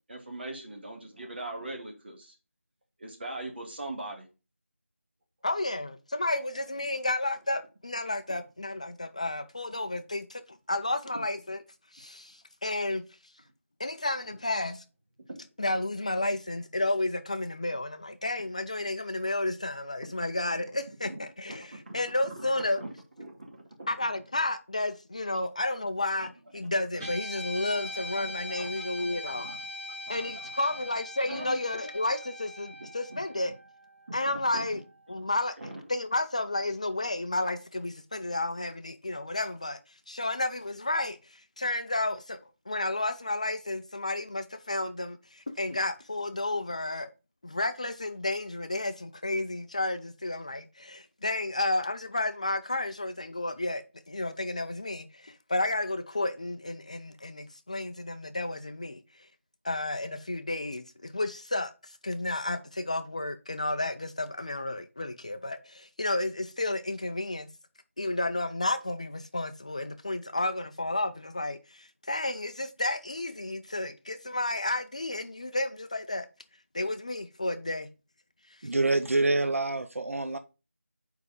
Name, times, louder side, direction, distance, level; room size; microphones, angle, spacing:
voice 1, 0.1-2.3 3.0-4.3 15.6-15.7 21.0-21.2 21.5-21.6 21.9-22.0 22.8-22.9 23.2-23.5 23.8-24.1 27.7-27.8 28.5-28.8 29.3-29.6 30.1-30.8 31.3-31.6 32.8-33.5 34.3-34.8 35.6-35.8, right 2 dB, 50° right, 2.2 m, -41 dB
voice 2, 5.4-11.6 11.9-13.0 13.8-14.8 15.6-22.8 23.9-29.5 30.1-33.5 34.1-34.8 35.1-35.6 35.9-42.4 42.7-47.1 47.4-59.3 59.6-67.5 68.0-76.3 76.7-77.9 78.5-78.7, left 2 dB, 30° left, 0.4 m, -32 dB
Guitar, 27.0-35.4, left 1 dB, 15° right, 2.2 m, -42 dB
voice 3, 78.6-80.4, right 2 dB, 80° right, 0.6 m, -26 dB
4.9 x 4.6 x 5.0 m
figure-of-eight pair, 170°, 7 cm